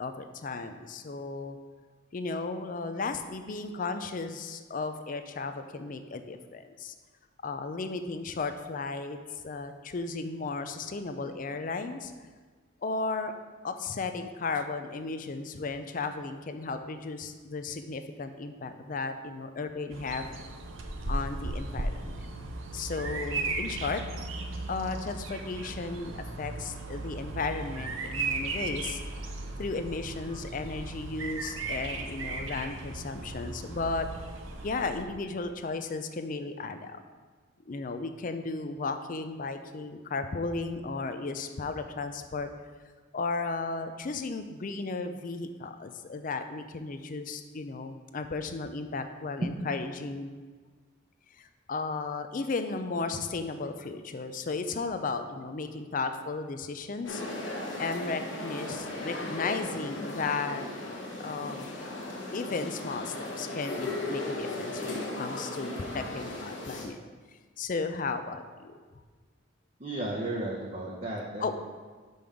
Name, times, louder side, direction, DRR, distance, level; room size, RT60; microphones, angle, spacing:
voice 1, 0.0-1.6 2.1-6.9 7.4-9.2 9.4-12.1 12.8-13.3 13.6-20.3 21.1-22.1 22.7-24.0 24.7-29.0 29.6-34.1 34.6-37.0 37.7-42.5 43.1-50.3 51.4-57.2 57.8-60.6 61.2-61.7 62.3-67.0 67.6-68.7 71.4-71.6, left 3 dB, 45° left, 8 dB, 0.4 m, -35 dB
Bird vocalization bird call bird song, 19.9-35.0, right 2 dB, 85° right, 0.8 m, -36 dB
sound 1, 57.0-66.9, left 2 dB, 70° left, 1.0 m, -36 dB
voice 2, 69.8-71.6, right 1 dB, 40° right, -3 dB, 0.7 m, -33 dB
6.0 x 5.4 x 5.0 m, 1.4 s
head